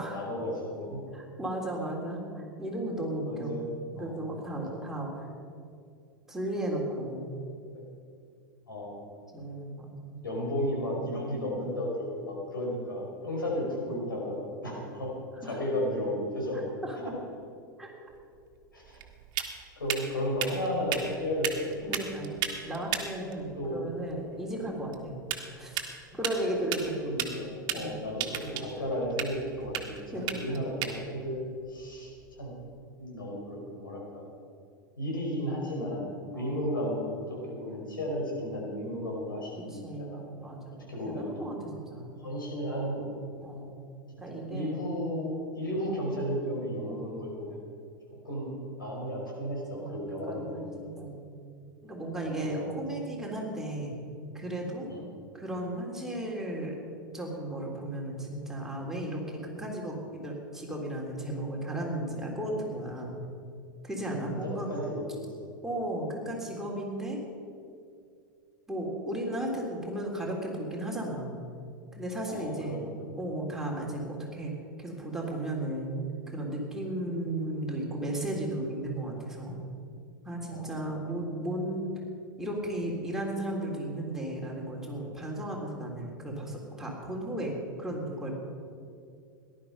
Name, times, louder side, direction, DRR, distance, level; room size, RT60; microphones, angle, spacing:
voice 1, 0.0-1.0 3.2-3.7 4.0-4.1 4.6-4.7 7.7-7.8 8.7-8.9 10.2-15.2 15.4-16.7 17.0-17.1 18.7-19.0 19.8-22.3 23.5-23.8 24.6-24.7 27.0-31.4 31.7-32.1 32.4-32.6 33.0-34.2 35.0-40.2 40.9-41.5 42.2-43.3 44.3-47.6 48.2-50.9 51.8-52.0 52.2-52.7 54.9-55.0 64.4-65.5 72.3-72.9 80.5-80.6, equal, 80° left, -2 dB, 4.8 m, -34 dB
voice 2, 1.1-3.6 3.9-5.3 6.3-7.3 9.3-10.2 15.4-15.6 16.8-17.1 17.8-17.9 21.9-22.3 22.7-25.2 25.6-25.8 26.1-27.0 27.7-28.0 30.1-30.7 36.3-36.7 39.7-42.2 43.4-43.8 44.2-44.8 49.8-51.3 51.8-53.9 54.3-54.9 55.3-56.8 57.1-63.2 63.8-64.7 65.6-67.2 68.7-71.4 71.9-72.8 73.2-74.5 74.8-76.0 76.3-79.6 80.2-81.9 82.4-88.3, right 1 dB, 5° right, -3 dB, 3.5 m, -35 dB
sound 1, 18.1-32.8, right 9 dB, 40° right, 1.8 m, -38 dB
18.0 x 11.5 x 5.5 m, 2.4 s
figure-of-eight pair, 90°, 11 cm